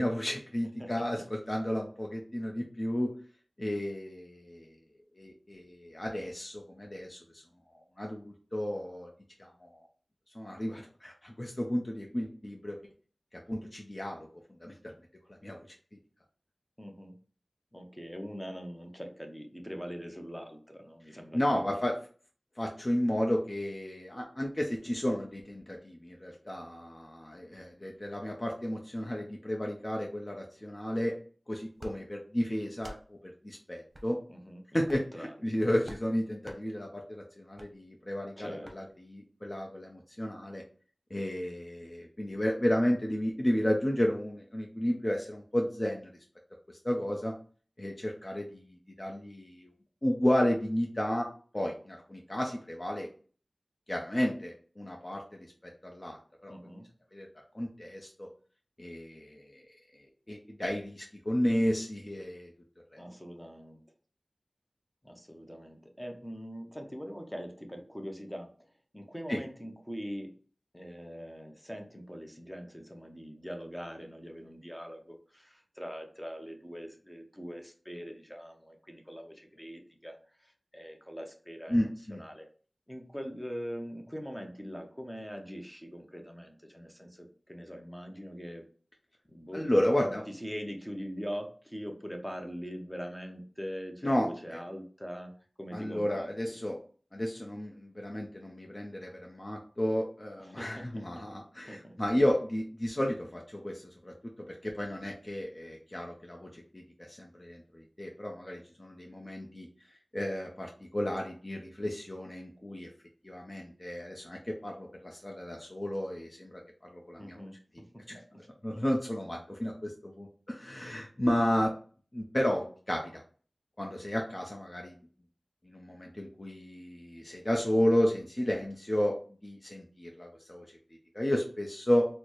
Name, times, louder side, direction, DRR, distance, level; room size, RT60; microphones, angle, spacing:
voice 1, 0.0-3.1 3.6-4.7 5.2-7.4 8.0-9.1 9.4-9.8 10.3-12.8 13.5-14.3 14.6-14.7 15.4-15.6 21.3-21.9 22.6-31.1 31.5-33.2 33.4-34.2 34.7-40.6 41.1-46.1 46.8-47.3 47.8-49.7 50.0-51.3 51.5-53.1 53.9-56.5 57.1-57.3 57.5-58.3 58.8-59.6 60.3-62.5 62.9-63.0 69.3-69.4 81.7-82.2 89.5-90.2 94.0-94.6 95.7-96.7 97.1-104.1 104.5-106.8 107.1-109.7 110.1-112.9 113.2-117.4 118.1-118.2 118.6-121.7 122.1-123.2 123.8-124.9 125.7-129.2 129.4-130.7 131.1-132.1, equal, 35° left, 0 dB, 0.6 m, -32 dB
voice 2, 0.8-1.3 16.8-17.1 17.7-21.8 34.3-35.6 38.4-38.7 56.5-56.9 63.0-63.8 65.0-68.5 68.9-70.4 70.7-81.8 82.2-82.5 82.9-88.7 89.3-95.3 95.6-96.3 100.4-101.2 101.7-101.9 117.2-117.5, equal, 10° left, 3 dB, 0.8 m, -42 dB
sound 1, 31.8-32.0 32.7-33.0 33.9-34.1 34.8-35.1 35.8-36.0 36.4-36.6 37.5-37.7 38.6-38.8, right 1 dB, 40° right, 0.8 m, -47 dB
4.0 x 2.1 x 3.1 m, 0.41 s
wide cardioid pair, 40°, 0 cm